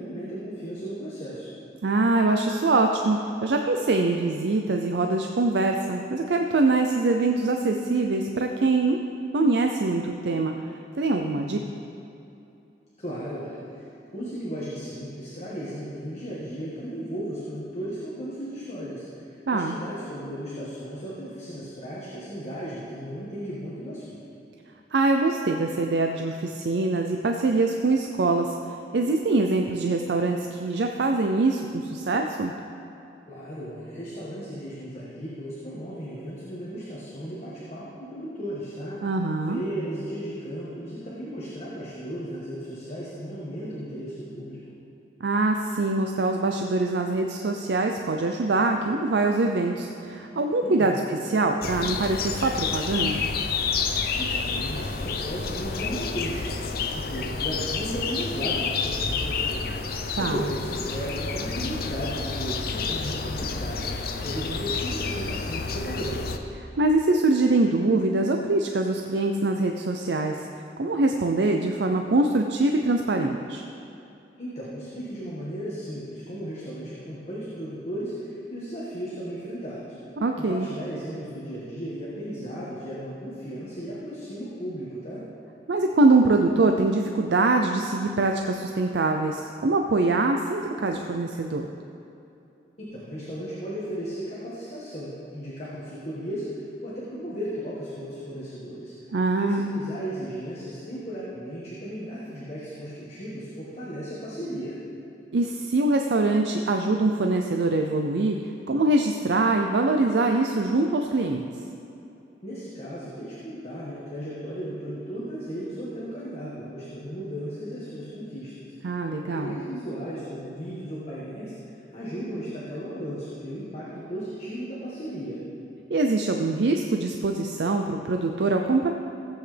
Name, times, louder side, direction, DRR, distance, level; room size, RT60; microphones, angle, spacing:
voice 1, 0.0-1.5 11.3-11.7 13.0-13.8 14.1-24.2 33.3-39.0 39.5-44.6 50.6-51.0 54.1-66.3 74.4-79.9 80.3-85.2 92.8-98.9 99.4-104.8 112.4-118.7 119.2-125.4, equal, 40° left, -8 dB, 1.6 m, -35 dB
voice 2, 1.8-9.0 9.3-10.5 10.9-11.6 19.5-19.8 24.9-28.6 28.9-32.5 39.0-39.6 45.2-53.3 60.2-60.4 66.8-70.5 70.8-73.6 80.2-80.7 85.7-91.7 99.1-99.7 105.3-108.4 108.7-111.4 118.8-119.5 125.9-128.9, right 2 dB, 75° right, 3 dB, 0.5 m, -23 dB
sound 1, 51.6-66.4, left 5 dB, 60° left, 0.6 m, -29 dB
16.0 x 8.0 x 3.4 m, 2.8 s
head